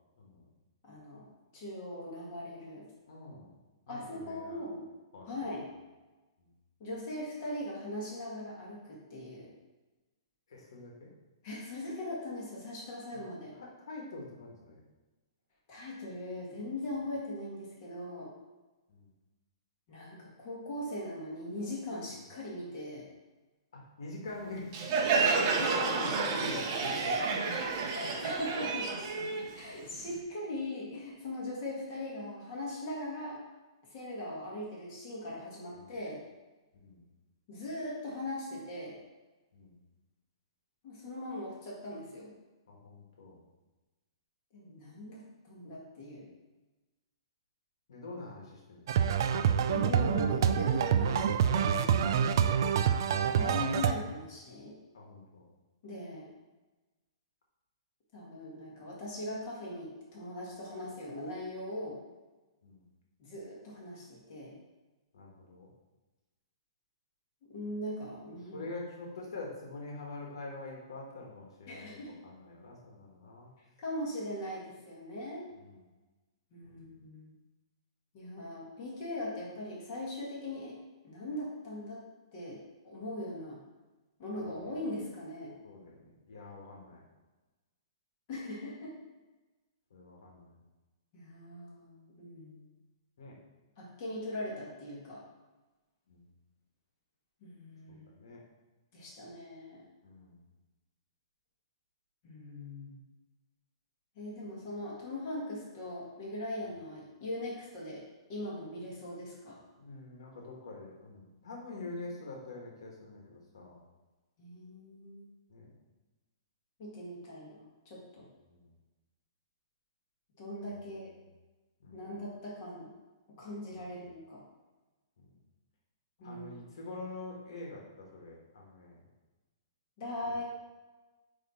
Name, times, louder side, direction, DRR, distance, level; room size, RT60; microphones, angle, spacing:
voice 1, 0.8-2.9 3.9-4.9 5.2-5.7 6.8-9.5 11.4-13.6 15.7-18.3 19.9-23.1 25.6-25.8 27.9-28.9 29.5-33.4 33.9-36.2 37.5-39.0 40.8-42.3 44.5-46.3 49.7-52.5 53.2-54.8 55.8-56.3 58.1-62.0 63.2-64.6 67.4-68.7 71.7-72.1 73.8-75.5 76.5-77.3 78.1-80.8 81.0-82.0 82.3-83.6 84.2-85.6 88.3-89.0 91.1-92.7 93.8-95.2 97.4-98.1 98.9-99.8 102.2-103.0 104.2-108.0 108.3-109.6 114.4-115.3 116.8-118.3 120.4-121.1 121.9-122.9 123.4-124.4 126.2-126.7 130.0-130.4, left 1 dB, 35° left, -5 dB, 1.9 m, -40 dB
voice 2, 3.1-3.5 3.9-4.6 5.1-5.3 10.5-11.1 13.6-14.8 18.9-19.1 24.0-24.8 25.8-27.1 35.7-35.9 36.7-37.0 39.5-39.7 42.7-43.4 47.9-49.0 54.9-55.5 62.6-62.8 65.1-65.7 68.5-73.5 75.6-75.7 85.6-87.0 89.9-90.6 93.2-93.4 96.1-96.3 97.9-98.4 100.0-100.4 109.8-113.8 115.5-115.7 118.2-118.3 118.6-118.7 121.8-122.1 123.7-123.9 125.2-125.3 126.2-129.0 130.2-130.4, left 2 dB, 75° left, -1 dB, 1.5 m, -45 dB
Crowd, 24.7-30.2, right 4 dB, 35° right, 0.8 m, -30 dB
sound 1, 48.9-53.9, right 8 dB, 50° right, 0.3 m, -27 dB
8.7 x 3.0 x 4.3 m, 1.2 s
hypercardioid pair, 170°, 3 cm